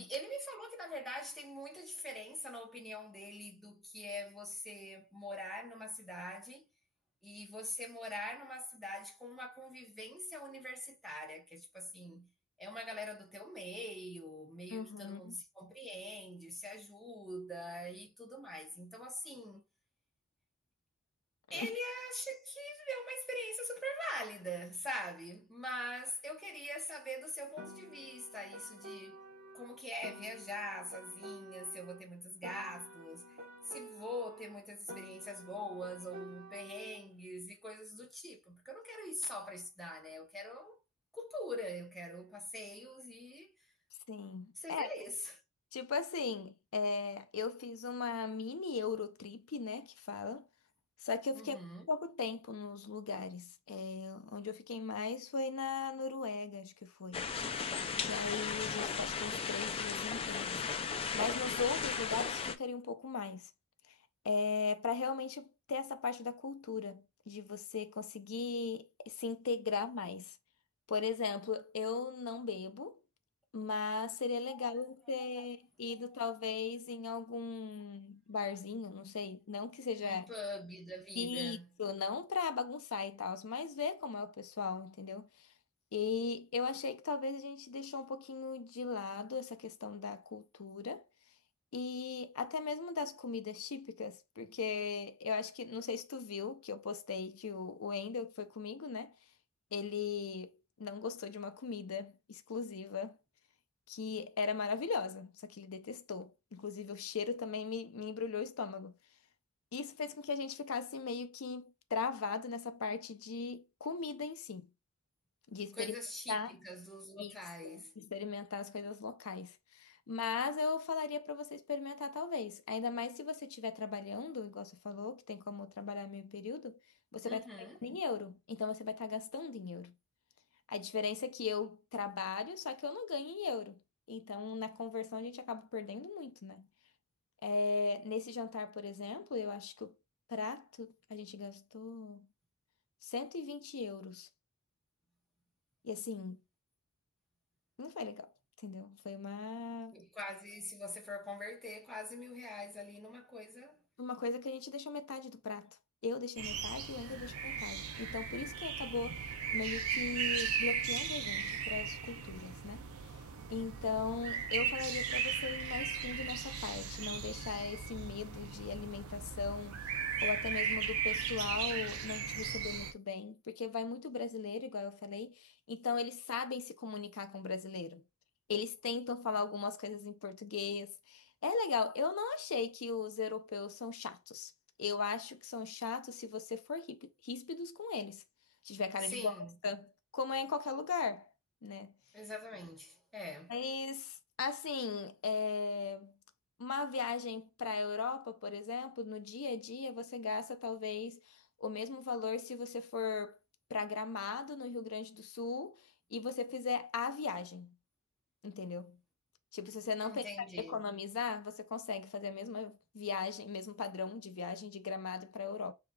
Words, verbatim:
Ele me falou que, na verdade, tem muita diferença, na opinião dele, do que é você morar numa cidade e você morar numa cidade com uma convivência universitária, que é tipo assim, é uma galera do teu meio, meio que todo mundo Uhum. se compreende, se ajuda e tudo mais. Então, assim, ele acha que é uma experiência super válida, sabe? Mas eu queria saber do seu ponto de vista, isso de como que é viajar sozinha, se eu vou ter muitos gastos, se vou ter muitas experiências boas ou perrengues e coisas do tipo. Porque eu não quero ir só para estudar, né? Eu quero cultura, eu quero passeios e Sim. seja É, isso. tipo assim, é, eu fiz uma mini Eurotrip, né, que fala. Só que eu fiquei muito Uhum. pouco tempo nos lugares. É, onde eu fiquei mais foi na Noruega, acho que foi. E aí a gente ficou acho que uns três dias inteiros. Mas nos outros lugares eu ficaria um pouco mais. É, para realmente ter essa parte da cultura, de você conseguir se integrar mais. Por exemplo, eu não bebo, mas seria legal eu ter ido talvez em algum barzinho, não sei, não que Um seja pub da vida. isso, não pra bagunçar e tal, mas ver como é o pessoal, entendeu? E eu achei que talvez a gente deixou um pouquinho de lado essa questão da cultura e até mesmo das comidas típicas, porque eu acho que, não sei se tu viu, que eu postei que o, o Wendel, que foi comigo, né? Ele não gostou de uma comida exclusiva que era maravilhosa, só que ele detestou. Inclusive, o cheiro também me, me embrulhou o estômago. Isso fez com que a gente ficasse meio que travado nessa parte de comida em si, de Coisas experimentar típicas dos isso, locais. experimentar as coisas locais. Mas eu falaria para você experimentar talvez, ainda mais se você estiver trabalhando, igual você falou, que tem como trabalhar meio período, você vai estar ganhando Uhum. em euro, então você vai estar gastando em euro. A diferença é que eu trabalho, só que eu não ganho em euro. Então, na conversão, a gente acaba perdendo muito, né? É, nesse jantar, por exemplo, eu acho que o prato a gente gastou cento e vinte euros. E assim, não foi legal, entendeu? Foi uma, E quase, se você for converter, quase mil reais ali numa coisa. uma coisa que a gente deixou metade do prato. Eu deixei metade e o Andrew deixou metade. Então, por isso que acabou meio que bloqueando a gente para as culturas, né? Então, eu falaria para você ir mais fundo nessa parte, não deixar esse medo de alimentação ou até mesmo do pessoal não te receber muito bem, porque vai muito brasileiro, igual eu falei, então eles sabem se comunicar com o brasileiro. Eles tentam falar algumas coisas em português. É legal. Eu não achei que os europeus são chatos. Eu acho que são chatos se você for rí- ríspidos com eles. Se tiver cara de Sim, bosta, como é em qualquer lugar, né? exatamente. É. Mas, assim, é, uma viagem para a Europa, por exemplo, no dia a dia você gasta talvez o mesmo valor se você for para Gramado, no Rio Grande do Sul, e você fizer a viagem, entendeu? Tipo, se você não pensar em Entendi. economizar, você consegue fazer a mesma viagem, mesmo padrão de viagem de Gramado para a Europa.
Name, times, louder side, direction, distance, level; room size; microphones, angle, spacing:
voice 1, 0.0-6.6 7.2-12.3 12.6-19.6 21.5-29.2 29.5-33.4 33.7-40.8 41.1-43.5 44.6-45.4 51.3-51.8 74.6-74.7 75.3-75.5 75.9-76.2 80.0-81.7 115.8-117.9 127.2-127.8 149.9-153.8 189.0-189.6 192.1-193.5 210.0-210.8, left 1 dB, ahead, 0.7 m, -44 dB
voice 2, 14.7-15.4 21.5-21.7 44.1-44.9 45.7-50.5 51.0-51.6 51.9-57.2 58.0-60.6 61.1-63.5 64.2-70.3 70.9-73.0 73.5-80.3 81.2-85.3 85.9-91.0 91.7-99.1 99.7-100.5 100.8-103.2 103.9-109.0 109.7-114.7 115.5-116.0 116.3-116.6 117.2-117.4 117.6-126.8 127.1-129.9 130.7-133.8 134.1-136.7 137.4-139.9 140.3-142.3 143.0-144.3 145.8-146.4 147.8-148.3 148.6-150.0 154.0-155.7 156.0-162.8 163.5-169.8 170.2-178.0 178.5-184.5 184.8-188.2 188.6-189.4 189.6-191.3 191.6-191.9 193.5-196.2 196.6-203.4 203.7-207.7 208.4-209.0 209.5-210.2 210.6-215.7, left 5 dB, 80° left, 0.6 m, -38 dB
Piano, 27.6-32.0 32.4-37.0, equal, 40° right, 1.1 m, -50 dB
sound 1, 57.1-62.5, left 6 dB, 25° left, 0.3 m, -36 dB
sound 2, 156.4-172.9, right 7 dB, 85° right, 0.6 m, -37 dB
6.6 x 2.9 x 2.3 m
head